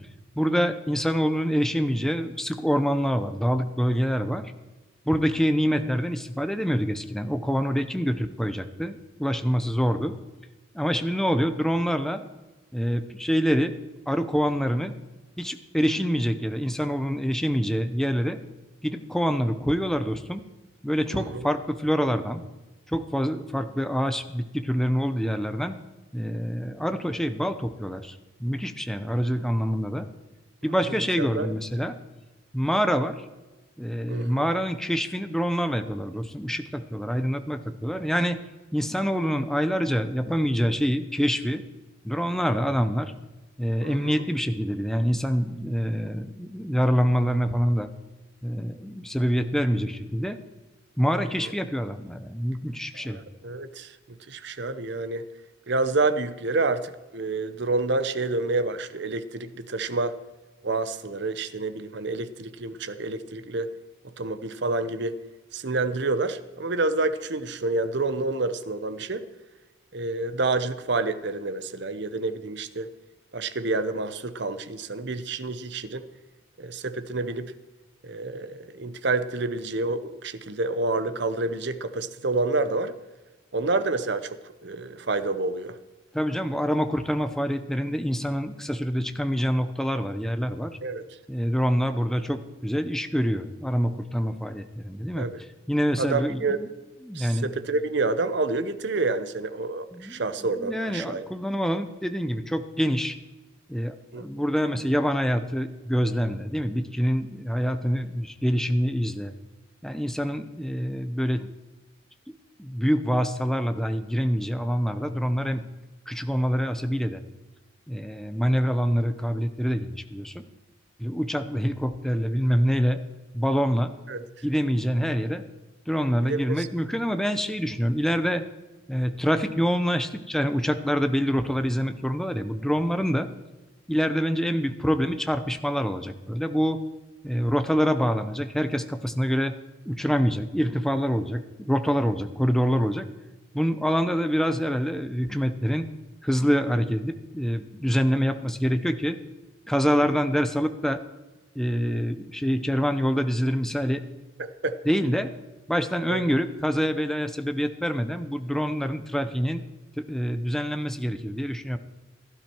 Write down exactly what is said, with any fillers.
Burada insanoğlunun erişemeyeceği sık ormanlar var, dağlık bölgeler var. Buradaki nimetlerden istifade edemiyorduk eskiden. O kovanı oraya kim götürüp koyacaktı? Ulaşılması zordu. Ama şimdi ne oluyor? Dronlarla e, şeyleri, arı kovanlarını hiç erişilmeyecek yere, insanoğlunun erişemeyeceği yerlere gidip kovanları koyuyorlar dostum. Böyle çok farklı floralardan, çok fazla farklı ağaç, bitki türlerinin olduğu yerlerden e, arı to şey bal topluyorlar. Müthiş bir şey yani arıcılık anlamında da. Bir başka şey gördüm mesela. Mağara var. E, mağaranın keşfini dronlarla yapıyorlar dostum. Işık takıyorlar, aydınlatma takıyorlar. Yani insanoğlunun aylarca yapamayacağı şeyi, keşfi dronlarla adamlar e, emniyetli bir şekilde bile. Yani insan e, yaralanmalarına falan da e, sebebiyet vermeyecek şekilde mağara keşfi yapıyor adamlar. Yani. Mü müthiş bir şey. Evet, müthiş bir şey abi. Yani biraz daha büyükleri artık e, drone'dan şeye dönmeye başlıyor. Elektrikli taşıma vasıtaları, işte ne bileyim hani elektrikli uçak, elektrikli otomobil falan gibi isimlendiriyorlar. Ama biraz daha küçüğünü düşünün. Yani drone ile onun arasında olan bir şey. E, dağcılık faaliyetlerinde mesela ya da ne bileyim işte başka bir yerde mahsur kalmış insanı bir kişinin iki kişinin e, sepetine binip e, intikal ettirilebileceği, o şekilde o ağırlığı kaldırabilecek kapasitede olanlar da var. Onlar da mesela çok e, faydalı oluyor. Tabii canım, bu arama kurtarma faaliyetlerinde insanın kısa sürede çıkamayacağı noktalar var, yerler var. Evet. E, dronlar burada çok güzel iş görüyor arama kurtarma faaliyetlerinde, değil mi? Evet. Yine mesela adam bir, yani sepetine biniyor, adam alıyor getiriyor yani seni o şahsı oradan. Yani aşağıya. Kullanım alanı dediğin gibi çok geniş. E, burada mesela yaban hayatı gözlemle, değil mi? Bitkinin hayatını, gelişimini izle. Yani insanın e, böyle büyük vasıtalarla dahi giremeyeceği alanlarda dronlar hem küçük olmaları hasebiyle de e, manevra alanları, kabiliyetleri de geniş biliyorsun. Böyle uçakla, helikopterle, bilmem neyle, balonla evet. gidemeyeceğin her yere dronlarla evet. girmek mümkün ama ben şeyi düşünüyorum. İleride e, trafik yoğunlaştıkça hani uçaklarda belli rotaları izlemek zorundalar ya. Bu dronların da ileride bence en büyük problemi çarpışmalar olacak böyle. Bu e, rotalara bağlanacak. Herkes kafasına göre uçuramayacak. İrtifalar olacak, rotalar olacak, koridorlar olacak. Bunun alanda da biraz herhalde hükümetlerin hızlı hareket edip e, düzenleme yapması gerekiyor ki kazalardan ders alıp da e, şeyi kervan yolda dizilir misali değil de baştan öngörüp kazaya belaya sebebiyet vermeden bu dronların trafiğinin e, düzenlenmesi gerekir diye düşünüyorum.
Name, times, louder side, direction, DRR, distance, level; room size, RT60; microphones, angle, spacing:
voice 1, 0.4-4.4 5.1-10.1 10.7-12.2 12.7-13.7 14.1-14.9 15.4-18.4 18.8-20.4 20.8-22.4 22.9-25.7 26.1-30.1 30.6-31.9 32.5-33.2 33.8-38.4 38.7-41.6 42.0-43.1 43.6-47.9 48.4-50.4 51.0-53.2 86.1-90.8 91.3-95.3 95.7-96.7 97.0-97.5 99.9-100.2 100.6-103.2 103.7-109.3 109.8-111.5 112.6-115.6 116.1-117.2 117.9-120.4 121.0-123.0 123.3-123.9 124.4-125.4 125.9-128.4 128.9-133.3 133.9-136.8 137.2-139.5 139.9-143.1 143.5-145.9 146.2-149.2 149.7-151.0 151.5-154.0 154.9-155.3 155.7-159.6 160.0-161.8, equal, ahead, 9 dB, 0.7 m, -26 dB
voice 2, 21.1-21.5 30.9-31.5 34.1-34.5 43.8-44.1 51.2-51.5 53.0-55.2 55.7-60.2 60.6-63.7 64.2-65.2 65.5-69.3 69.9-72.9 73.3-76.0 76.6-77.5 78.0-83.0 83.5-85.8 90.8-91.0 95.2-95.4 96.0-96.6 97.1-101.3 104.1-104.2 124.1-124.2 126.2-126.7 150.0-150.1 154.4-154.8 156.1-156.2, right 3 dB, 55° right, 12 dB, 0.8 m, -28 dB
16.5 x 12.5 x 4.6 m, 1.2 s
head